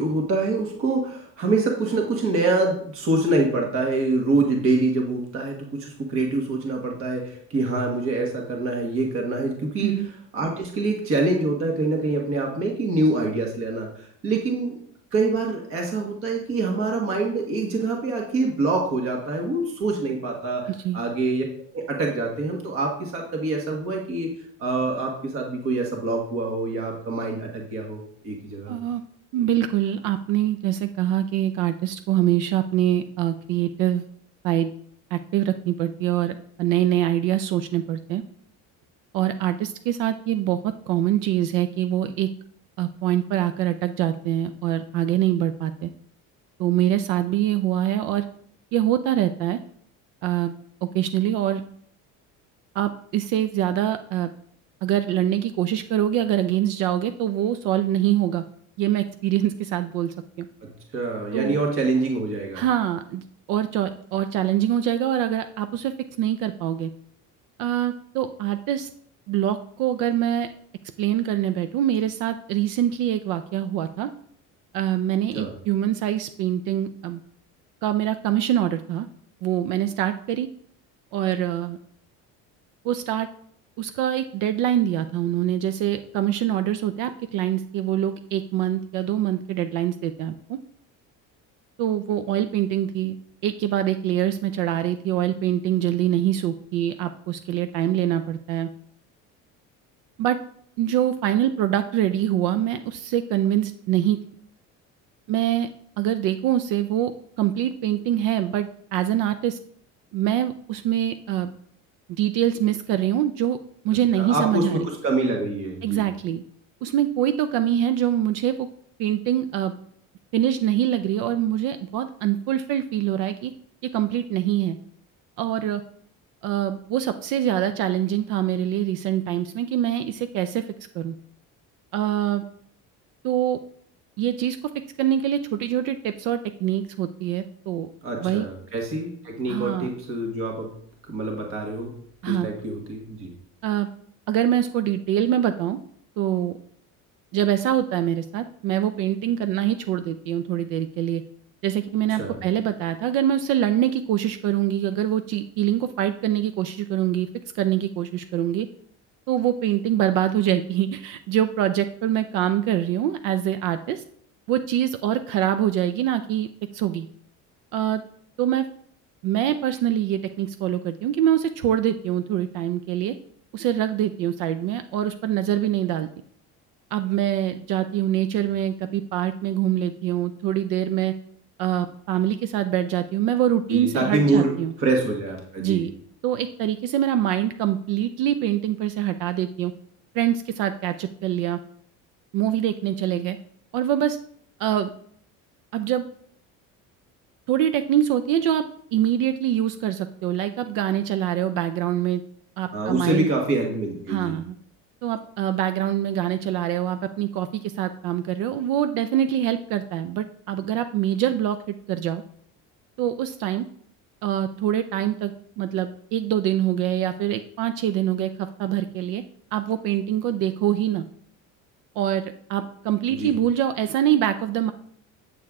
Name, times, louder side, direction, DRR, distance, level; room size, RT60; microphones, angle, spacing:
voice 1, 0.0-9.9 10.3-14.8 15.1-21.5 21.7-24.3 24.6-28.8 60.6-62.6 75.3-75.5 114.2-116.0 138.0-140.7 141.1-141.9 142.3-143.3 152.2-152.3 183.7-184.5 184.8-185.8 202.7-204.4 223.2-223.4, right 2 dB, 40° right, 1 dB, 1.4 m, -25 dB
voice 2, 20.7-21.0 28.7-29.0 29.3-34.0 34.4-34.7 35.1-38.2 39.1-42.3 42.8-45.9 46.6-48.2 48.7-49.6 50.2-50.5 50.8-51.6 52.7-54.3 54.8-58.4 58.8-60.5 61.3-61.6 62.5-66.9 67.6-68.9 69.3-70.5 71.0-74.1 74.7-77.2 77.8-79.1 79.4-80.5 81.1-81.8 82.8-83.3 83.8-90.6 91.8-93.2 93.4-98.7 100.2-100.4 100.8-104.2 105.3-105.7 106.0-107.1 107.4-109.6 110.1-111.5 112.2-113.6 113.8-114.9 115.8-116.4 116.8-118.7 119.0-119.7 120.3-123.5 123.8-124.8 125.4-125.8 126.4-130.7 130.9-131.1 131.9-132.4 133.2-133.6 134.2-134.6 135.0-137.9 138.2-138.5 139.5-139.9 142.2-142.5 143.6-143.9 144.3-145.8 146.2-146.6 147.3-151.2 151.6-157.3 157.6-158.7 159.3-164.0 164.5-166.5 166.7-167.1 167.7-168.0 168.4-168.6 169.2-173.1 173.5-176.1 176.9-181.1 181.6-184.7 185.6-185.9 186.2-189.7 190.1-191.6 192.3-193.4 193.7-194.2 194.6-194.9 195.7-196.0 197.5-198.6 198.9-202.2 202.6-203.3 204.1-204.6 205.0-212.2 213.0-213.6 214.2-215.3 215.6-219.2 219.5-221.0 222.0-224.7, right 11 dB, 70° right, 10 dB, 0.5 m, -24 dB
8.3 x 6.6 x 3.6 m, 0.63 s
cardioid pair, 165°, 34 cm